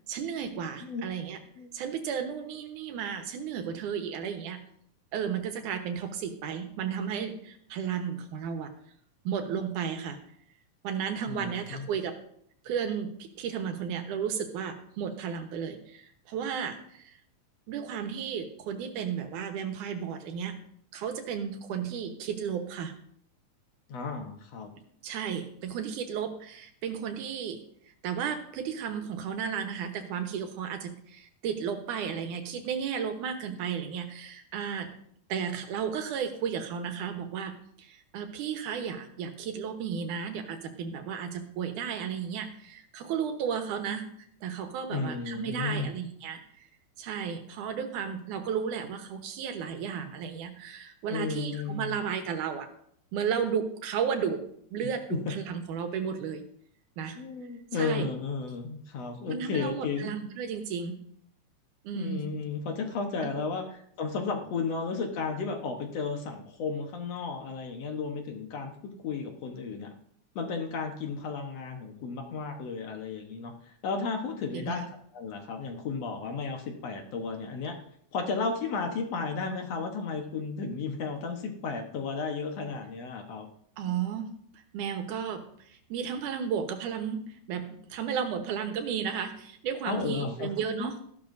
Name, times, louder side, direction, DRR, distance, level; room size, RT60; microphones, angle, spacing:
voice 1, 0.1-1.4 1.7-4.6 5.1-8.7 9.2-10.2 10.8-12.1 12.6-17.2 17.7-20.6 20.9-22.9 25.0-27.6 28.0-34.9 35.3-37.5 37.8-44.1 44.4-46.7 47.0-52.7 53.1-54.4 54.7-56.4 57.0-57.2 57.7-58.1 59.3-61.0 61.8-62.2 63.2-63.3 74.5-74.8 83.8-85.4 85.7-91.0, right 7 dB, 80° right, 6 dB, 2.6 m, -33 dB
voice 2, 11.3-11.9 23.9-24.7 44.9-45.9 51.1-52.0 55.1-55.2 57.1-60.1 61.9-69.9 70.4-74.9 75.1-77.8 78.1-83.5 89.9-90.5 90.8-90.9, left 4 dB, 60° left, 3 dB, 2.1 m, -33 dB
14.5 x 12.0 x 2.7 m, 0.67 s
omnidirectional pair, 3.5 m